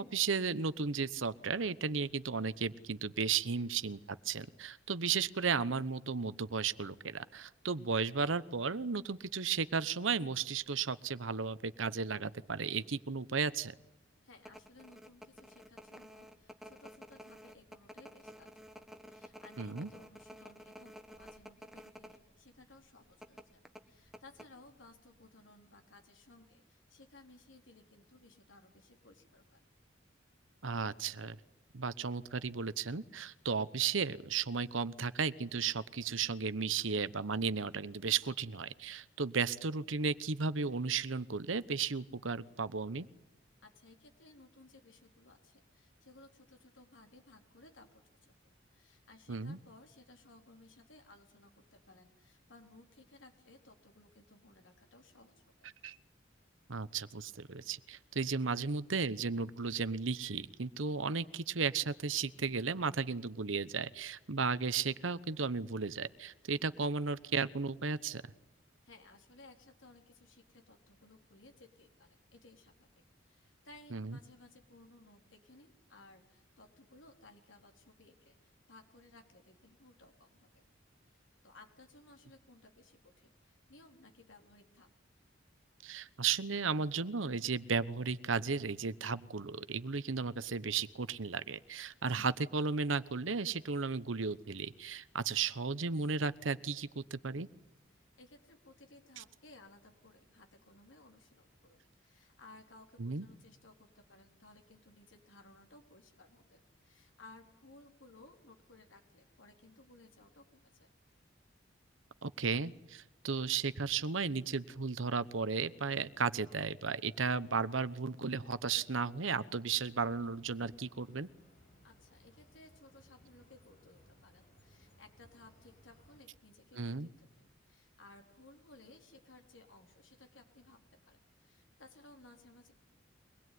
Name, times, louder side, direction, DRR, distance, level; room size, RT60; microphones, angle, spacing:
voice 1, 0.0-13.7 19.6-19.9 30.6-31.4 31.7-43.1 49.3-49.6 55.8-56.0 56.7-68.2 73.9-74.2 85.8-97.5 99.2-99.3 103.0-103.2 112.2-121.3 126.8-127.1, right 5 dB, 90° right, 15 dB, 1.0 m, -34 dB
voice 2, 14.2-29.6 43.6-48.3 48.7-55.4 68.8-72.9 73.2-80.6 81.1-81.2 81.4-84.9 97.9-110.9 116.8-117.0 121.8-130.8 131.0-132.7, left 2 dB, 85° left, 3 dB, 4.0 m, -60 dB
sound 1, 14.4-22.2 22.5-22.6 23.2-24.9 25.2-25.3, equal, ahead, 1.4 m, -52 dB
sound 2, 119.7-126.2, equal, 45° left, 5.9 m, -64 dB
24.5 x 20.0 x 9.5 m, 0.93 s
head